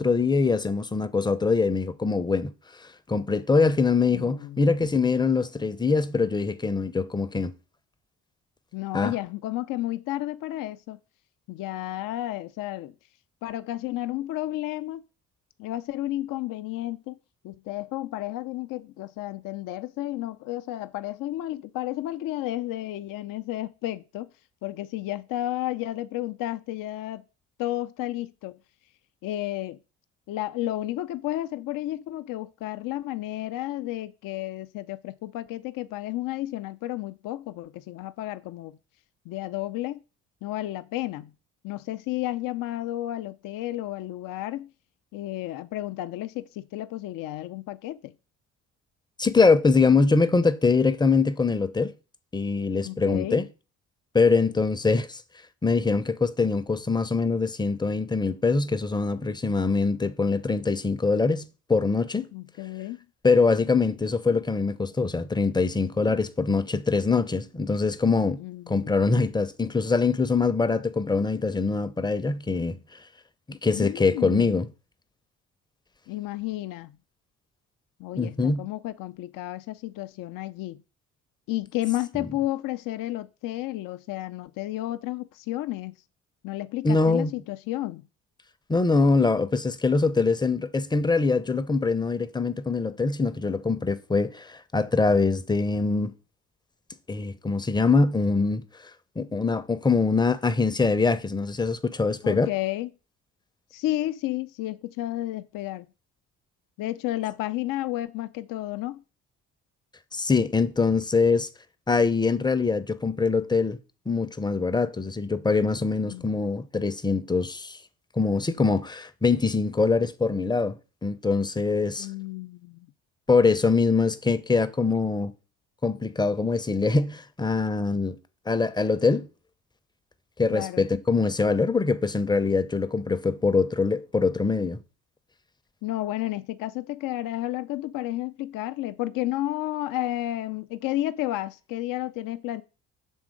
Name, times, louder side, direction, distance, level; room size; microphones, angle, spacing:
voice 1, 0.0-2.5 3.1-7.5 8.9-9.1 49.2-51.9 52.3-53.5 54.1-55.2 55.6-62.2 63.2-68.4 68.7-72.8 73.5-74.7 78.1-78.6 82.2-82.3 86.8-87.3 88.7-96.1 97.1-98.6 99.2-102.5 110.1-111.5 111.9-113.8 114.1-117.8 118.2-120.8 121.0-122.1 123.3-125.3 125.8-128.2 128.5-129.3 130.4-134.8, left 4 dB, 10° left, 0.6 m, -23 dB
voice 2, 4.1-4.7 8.7-11.0 11.5-12.9 13.4-15.0 15.6-17.2 17.4-24.3 24.6-27.2 27.6-28.6 29.2-29.8 30.3-38.7 39.3-40.0 40.4-41.3 41.6-44.7 45.1-48.1 52.8-53.4 62.3-63.0 68.4-69.1 73.7-74.7 76.1-77.0 78.0-80.8 81.5-86.0 86.4-88.0 102.2-102.9 103.7-105.9 106.8-109.0 116.0-116.3 122.0-122.9 130.5-130.9 135.8-142.6, left 15 dB, 60° left, 0.5 m, -32 dB
6.2 x 3.6 x 4.9 m
hypercardioid pair, 55°, 38 cm